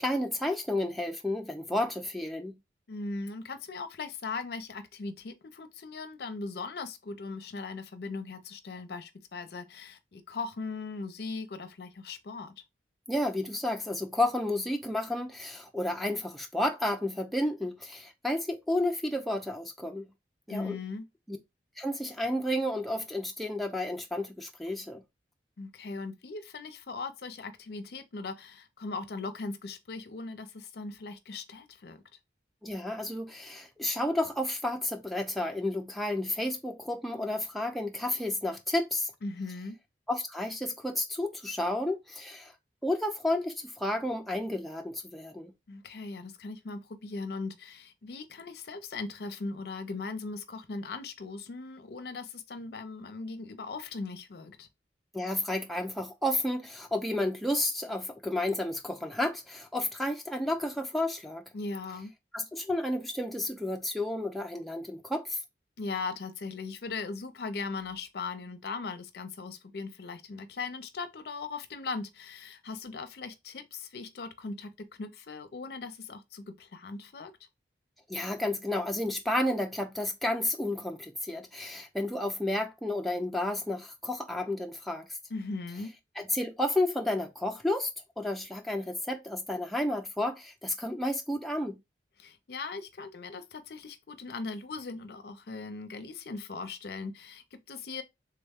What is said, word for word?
Kleine Zeichnungen helfen, wenn Worte fehlen. Hm, und kannst du mir auch vielleicht sagen, welche Aktivitäten funktionieren dann besonders gut, um schnell eine Verbindung herzustellen, beispielsweise wie Kochen, Musik oder vielleicht auch Sport? Ja, wie du sagst, also kochen, Musik machen oder einfache Sportarten verbinden, weil sie ohne viele Worte auskommen. Ja, und Mhm. jeder kann sich einbringen und oft entstehen dabei entspannte Gespräche. Okay, und wie finde ich vor Ort solche Aktivitäten oder komme auch dann locker ins Gespräch, ohne dass es dann vielleicht gestellt wirkt? Ja, also schau doch auf schwarze Bretter in lokalen Facebook-Gruppen oder frage in Cafés nach Tipps. Mhm. Oft reicht es kurz zuzuschauen oder freundlich zu fragen, um eingeladen zu werden. Okay, ja, das kann ich mal probieren. Und wie kann ich selbst ein Treffen oder gemeinsames Kochen dann anstoßen, ohne dass es dann beim meinem Gegenüber aufdringlich wirkt? Ja, frag einfach offen, ob jemand Lust auf gemeinsames Kochen hat. Oft reicht ein lockerer Vorschlag. Ja, Hast du schon eine bestimmte Situation oder ein Land im Kopf? ja, tatsächlich. Ich würde super gerne mal nach Spanien und da mal das Ganze ausprobieren, vielleicht in der kleinen Stadt oder auch auf dem Land. Hast du da vielleicht Tipps, wie ich dort Kontakte knüpfe, ohne dass es auch zu geplant wirkt? Ja, ganz genau. Also in Spanien, da klappt das ganz unkompliziert, wenn du auf Märkten oder in Bars nach Kochabenden fragst. Mhm. Erzähl offen von deiner Kochlust oder schlag ein Rezept aus deiner Heimat vor. Das kommt meist gut an. Ja, ich könnte mir das tatsächlich gut in Andalusien oder auch in Galicien vorstellen. Gibt es hier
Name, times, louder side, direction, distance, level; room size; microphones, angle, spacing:
voice 1, 0.0-2.6 13.1-20.1 20.5-20.8 21.3-21.4 21.8-25.0 32.6-39.1 40.1-42.5 42.8-45.5 55.1-61.4 62.3-65.4 78.1-85.1 86.2-87.9 88.2-91.8, left 1 dB, ahead, 0.4 m, -31 dB
voice 2, 2.9-12.5 20.5-21.1 25.6-32.0 39.2-39.8 45.7-54.7 61.5-62.1 65.8-74.7 75.0-77.3 85.3-85.9 92.2-98.0, left 4 dB, 60° left, 0.5 m, -39 dB
3.4 x 2.1 x 3.5 m
head